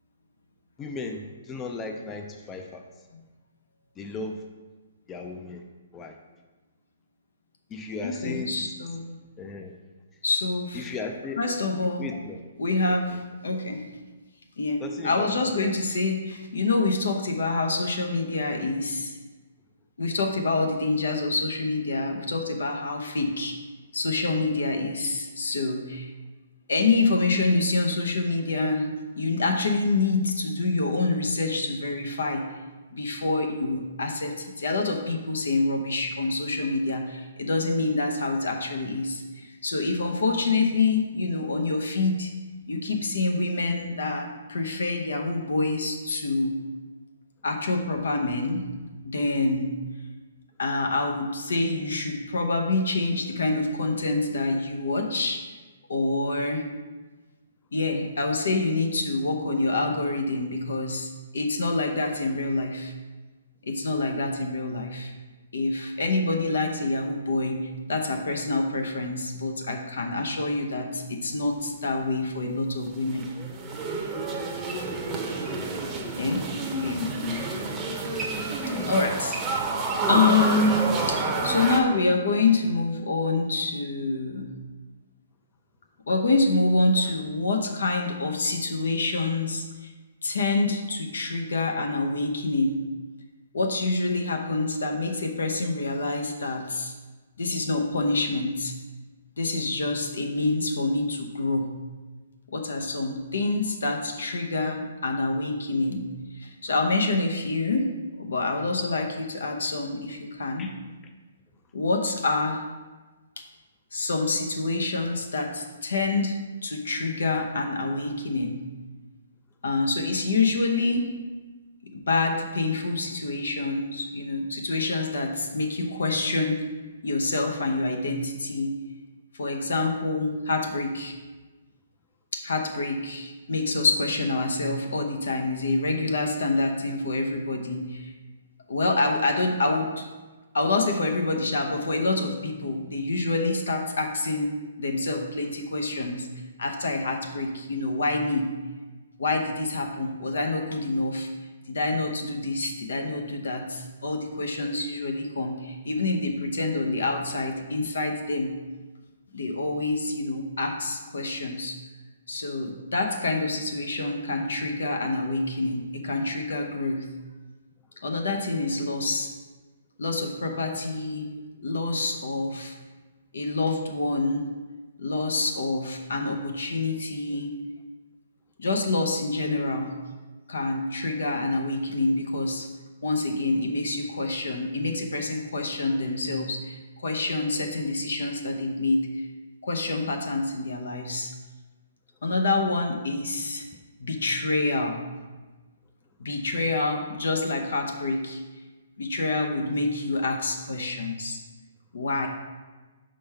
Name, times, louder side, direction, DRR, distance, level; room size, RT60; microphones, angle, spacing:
voice 1, 0.8-2.8 4.0-4.4 5.1-5.6 5.9-6.2 7.7-8.7 9.4-9.7 10.7-11.4 12.0-12.4 13.1-13.2 14.8-15.3 75.3-75.7 110.6-110.7, left 3 dB, 20° left, 4 dB, 0.4 m, -36 dB
voice 2, 8.0-9.2 10.2-10.9 11.4-12.1 12.6-13.8 14.6-19.1 20.0-23.5 23.9-26.1 26.7-28.9 29.2-32.5 32.9-42.3 42.7-46.6 47.4-48.6 49.0-49.7 50.6-55.4 55.9-56.6 57.7-62.9 63.6-65.1 65.5-67.6 67.9-73.3 76.2-76.5 76.8-77.1 78.9-79.4 80.1-80.8 81.1-84.5 86.1-89.9 90.2-92.8 93.5-96.9 97.4-98.7 99.4-101.7 102.5-106.0 106.4-107.9 108.2-110.7 111.7-112.6 113.9-118.6 119.6-121.1 121.8-126.6 127.0-128.7 129.3-131.2 132.3-138.1 138.7-140.0 140.5-146.3 146.6-148.5 149.2-151.3 151.7-158.5 159.3-161.8 162.3-167.0 168.0-169.3 170.0-171.3 171.6-172.8 173.3-174.4 175.0-177.5 178.6-179.9 180.5-182.7 183.0-186.7 187.0-189.1 189.6-191.3 192.2-193.6 194.0-195.0 196.2-198.4 199.0-201.4 201.9-202.3, left 3 dB, 80° left, 3 dB, 0.9 m, -27 dB
sound 1, 72.9-81.8, right 2 dB, 15° right, 0.8 m, -29 dB
5.3 x 3.4 x 5.6 m, 1.3 s
hypercardioid pair, 145°, 0 cm